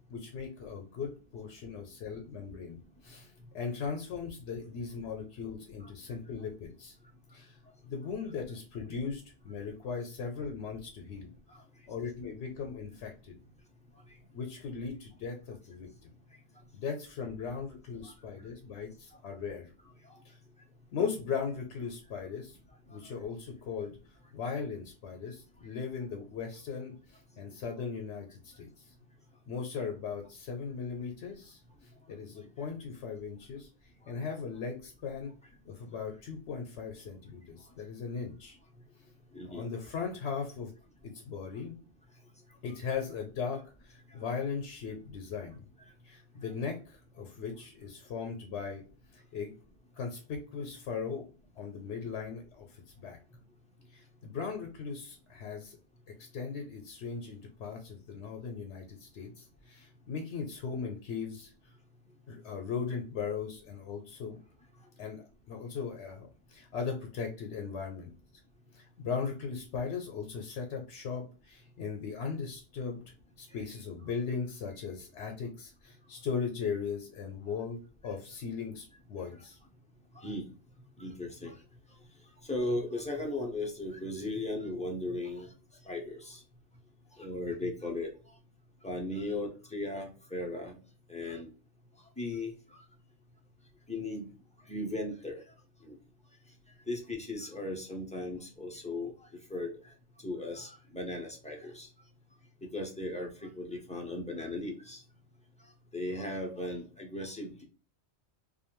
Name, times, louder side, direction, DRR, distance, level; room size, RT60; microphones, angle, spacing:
voice 1, 0.0-6.9 7.3-7.6 7.8-11.3 11.9-13.3 14.3-16.1 16.7-19.7 20.2-20.4 20.9-22.6 22.9-24.0 24.3-28.9 29.5-31.6 32.1-35.3 35.6-38.6 39.5-40.7 41.0-41.7 42.6-45.7 46.0-48.8 49.1-49.5 49.9-51.2 51.6-53.2 53.9-55.8 56.2-61.8 62.3-64.4 65.0-68.1 68.7-73.0 73.4-79.6, left 5 dB, 80° left, 3 dB, 0.9 m, -38 dB
voice 2, 39.3-39.7 80.2-80.5 81.0-81.5 82.4-85.5 85.9-86.4 87.2-88.1 88.8-90.8 91.1-91.5 92.2-92.8 93.9-94.3 94.7-95.4 95.8-96.0 96.9-99.1 99.5-99.7 100.2-101.9 102.6-105.0 105.9-107.6, left 2 dB, 10° left, -1 dB, 0.3 m, -37 dB
2.6 x 2.2 x 2.9 m, 0.37 s
omnidirectional pair, 1.2 m